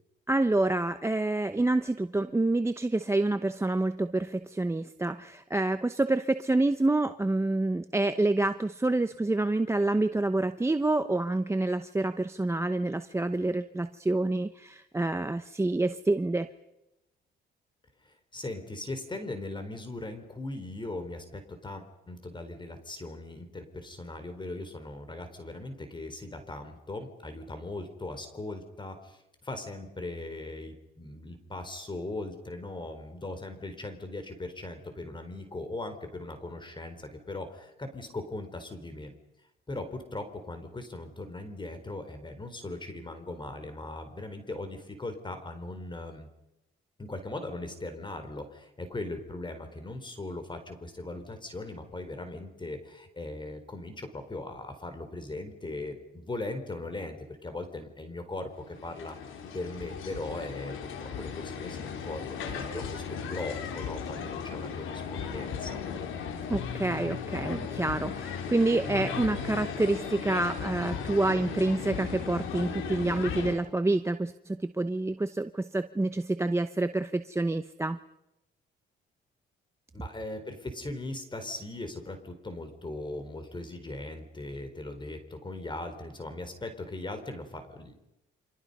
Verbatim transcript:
Allora, ehm, innanzitutto mi dici che sei una persona molto perfezionista. Ehm, questo perfezionismo, mhmm, è legato solo ed esclusivamente all'ambito lavorativo o anche nella sfera personale, nella sfera delle relazioni, ehm, si estende? Senti, si estende nella misura in cui io mi aspetto tanto dalle relazioni interpersonali, ovvero io sono un ragazzo veramente che si dà tanto, aiuta molto, ascolta, fa sempre il, il passo oltre, no? Do sempre il centodieci per cento per un amico o anche per una conoscenza che però capisco conta su di me. Però purtroppo quando questo non torna indietro, eh beh, non solo ci rimango male, ma veramente ho difficoltà a non, ehm, in qualche modo a non esternarlo. È quello il problema, che non solo faccio queste valutazioni, ma poi veramente eh, comincio proprio a, a farlo presente, volente o nolente, perché a volte è il mio corpo che parla per me, però eh, purtroppo le persone se ne accorgono che io ho questo blocco, no? Quando non c'è una corrispondenza. Okay, okay, chiaro. Quindi è una caratteristica, ehm, tua intrinseca che porti in tutti gli ambiti della tua vita, questo tipo di questo questa necessità di essere perfezionista. Ma, ehm, perfezionista sì, e soprattutto molto molto esigente, te l'ho detto, con gli altri, insomma mi aspetto che gli altri lo fa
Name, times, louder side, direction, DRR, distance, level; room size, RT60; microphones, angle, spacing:
voice 1, 0.3-16.5 66.5-78.0, right 2 dB, 15° right, 9 dB, 0.9 m, -27 dB
voice 2, 18.0-39.1 39.7-46.3 47.0-65.8 79.9-87.9, left 2 dB, 25° left, 8 dB, 4.2 m, -39 dB
sound 1, 58.6-73.6, left 6 dB, 80° left, 3.9 m, -36 dB
29.5 x 26.0 x 5.5 m, 0.90 s
cardioid pair, 90°, 20 cm